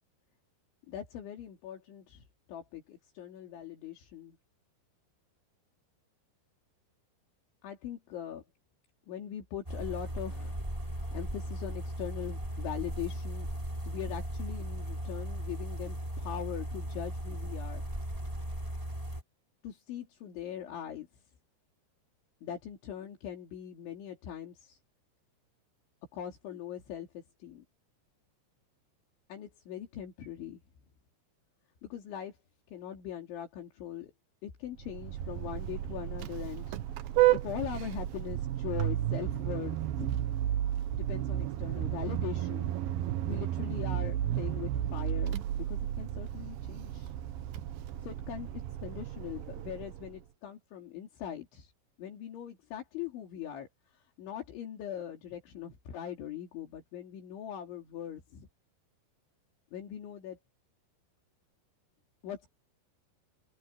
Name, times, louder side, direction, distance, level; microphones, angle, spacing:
voice 1, 0.9-4.4 7.6-8.4 9.1-10.6 11.1-13.5 13.9-17.8 19.6-21.1 22.4-24.8 26.1-27.6 29.3-30.6 31.8-32.4 32.7-34.1 34.4-36.8 37.3-40.1 40.9-42.7 43.0-47.1 48.0-51.7 52.0-58.5 59.7-60.4 62.2-62.5, left 10 dB, 70° left, 5.4 m, -41 dB
sound 1, 9.7-19.2, right 1 dB, 5° right, 4.8 m, -37 dB
Vehicle horn car horn honking, 34.8-50.2, right 13 dB, 90° right, 2.0 m, -32 dB
omnidirectional pair, 5.6 m